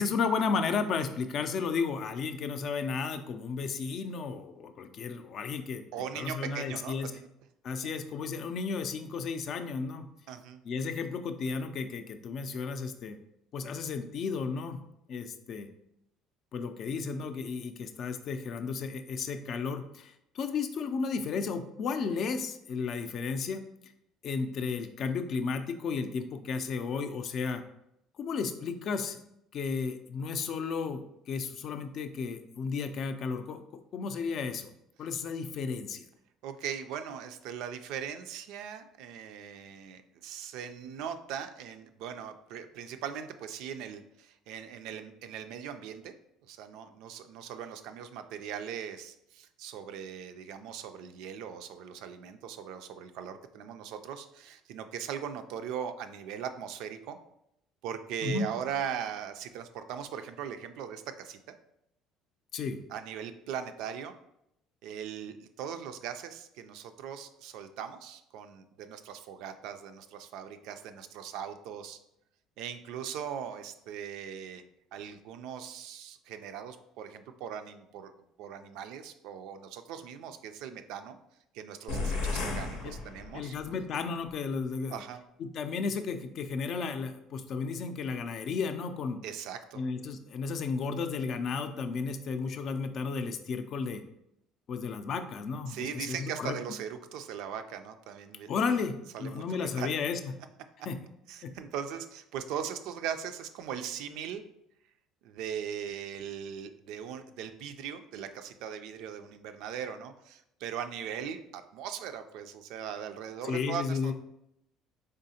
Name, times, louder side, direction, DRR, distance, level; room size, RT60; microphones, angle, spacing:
voice 1, 0.0-5.8 6.1-7.1 7.6-10.1 10.6-13.2 13.5-14.8 15.1-15.7 16.5-23.6 24.2-27.6 28.2-29.2 29.5-34.7 35.0-36.1 58.2-58.5 62.5-62.8 82.8-82.9 83.3-85.0 85.4-89.2 89.8-94.0 94.7-96.6 98.5-100.2 100.9-101.0 101.4-101.5 113.4-114.1, left 5 dB, 50° left, 8 dB, 0.4 m, -33 dB
voice 2, 5.9-7.3 7.8-7.9 10.3-10.6 35.2-35.3 36.4-46.1 46.4-57.2 57.8-61.5 62.9-64.1 64.8-72.0 72.6-74.6 74.9-78.1 78.4-81.2 81.5-83.5 84.9-85.2 89.2-89.8 95.7-98.5 99.1-99.9 101.3-104.4 105.2-114.1, right 8 dB, 75° right, 8 dB, 0.3 m, -39 dB
sound 1, 81.9-83.7, left 3 dB, 85° left, 0.7 m, -34 dB
3.7 x 3.3 x 2.8 m, 0.79 s
cardioid pair, 110°, 0 cm